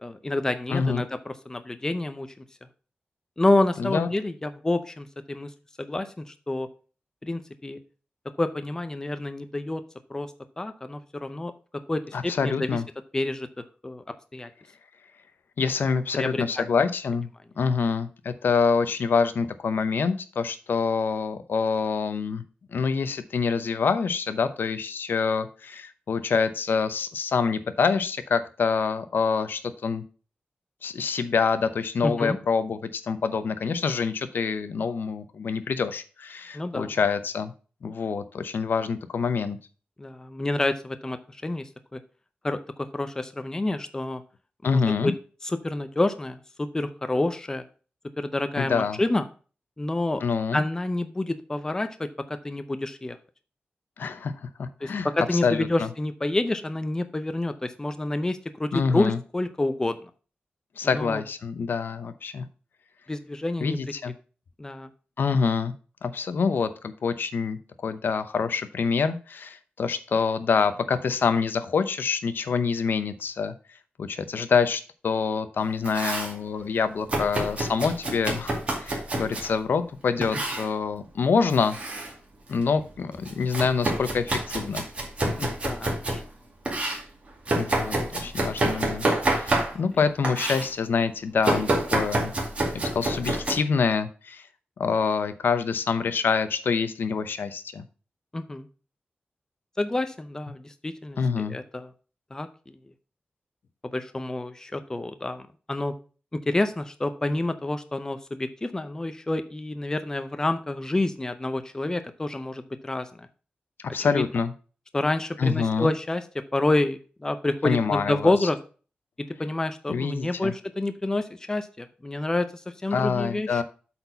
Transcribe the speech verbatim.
Э, иногда нет, Мгм. иногда просто наблюдением учимся. Но на самом Да. деле я в общем с этой мыслью согласен, что в принципе такое понимание, наверно, не даётся просто так. Оно всё равно в какой-то степени Абсолютно. зависит от пережитых, э, обстоятельств. Я с вами абсолютно Приобретать такое согласен. понимание. Мгм. Это очень важный такой момент, то что, ам, ну, если ты не развиваешься, да, то есть, э, получается, с сам не пытаешься как-то, а, что-то н с себя, да, то есть новое Мгм. пробовать и тому подобное, конечно же, ничего ты новому как бы не придёшь, Ну да. получается. Вот, очень важный такой момент. Да, мне нравится в этом отношении, есть такой хоро такое хорошее сравнение, что может Мгм. быть супернадёжная, суперхорошая, супердорогая Да. машина, но Ну? она не будет поворачивать, пока ты не будешь ехать. То есть пока ты не Абсолютно. заведёшься и не поедешь, она не повернёт. То есть можно на месте крутить руль Мгм. сколько угодно. Но Согласен, да, вообще. без движения не прийти. Видите? Да. Мгм. Абсо ну вот, как бы очень такой, да, хороший пример. То, что да, пока ты сам не захочешь, ничего не изменится. Получается, ждать, что там, не знаю, яблоко само тебе, как говорится, в рот упадёт, э, можно, но, м, не знаю, насколько эффективно. Да уж. Вот, очень важный момент. Ну, поэтому счастье, знаете, да, оно такое, я бы сказал, субъективное, а, и каждый сам решает, что есть для него счастье. Мгм. Согласен, да, в действительности Мгм. это так. И по большому счёту, да, оно интересно, что помимо того, что оно субъективное, оно ещё и, наверное, в рамках жизни одного человека тоже может быть разное. Очевидно, Абсолютно. что раньше приносило Мгм. счастье, порой, да, приходит иногда Понимаю вас. возраст, и ты понимаешь, что мне Видите? больше это не приносит счастья, мне нравятся совсем другие Ай, да. вещи.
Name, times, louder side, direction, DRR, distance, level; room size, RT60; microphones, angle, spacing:
voice 1, 0.0-2.3 3.4-5.5 5.8-6.7 7.2-7.8 8.4-9.8 10.1-10.3 10.6-11.5 11.9-12.8 13.1-13.5 13.8-14.0 14.3-14.5 16.1-16.7 32.0-32.4 36.5-36.9 40.0-42.0 42.4-44.2 44.6-45.1 45.4-47.6 48.2-49.2 49.8-50.2 50.5-53.2 54.8-60.0 60.8-61.2 63.1-63.8 64.6-64.9 85.4-86.2 88.0-88.1 98.3-98.7 99.8-101.9 102.3-102.8 103.8-105.9 106.3-113.3 114.0-114.2 114.9-116.2 116.5-118.6 119.4-123.6, left 2 dB, 15° left, 9 dB, 0.6 m, -28 dB
voice 2, 0.7-1.0 3.8-4.1 12.1-12.9 15.6-17.3 17.6-22.4 22.7-30.0 30.8-37.5 37.8-39.6 44.6-45.1 48.6-49.0 50.2-50.6 54.0-55.9 58.7-59.2 60.8-62.5 63.6-64.1 65.2-65.7 66.0-73.5 74.0-81.8 82.5-84.8 87.6-92.3 92.7-94.5 94.8-97.8 101.2-101.6 113.8-114.5 115.4-115.9 117.6-118.5 119.9-120.5 122.9-123.6, left 5 dB, 70° left, 11 dB, 0.7 m, -26 dB
Domestic sounds home sounds, 75.6-76.4 77.1-79.5 80.2-80.7 81.5-82.1 82.5-86.2 86.6-90.0 90.2-90.7 91.4-93.5, right 2 dB, 35° right, 2.2 m, -28 dB
8.1 x 4.3 x 5.6 m, 0.36 s
wide cardioid pair, 175°, 4 cm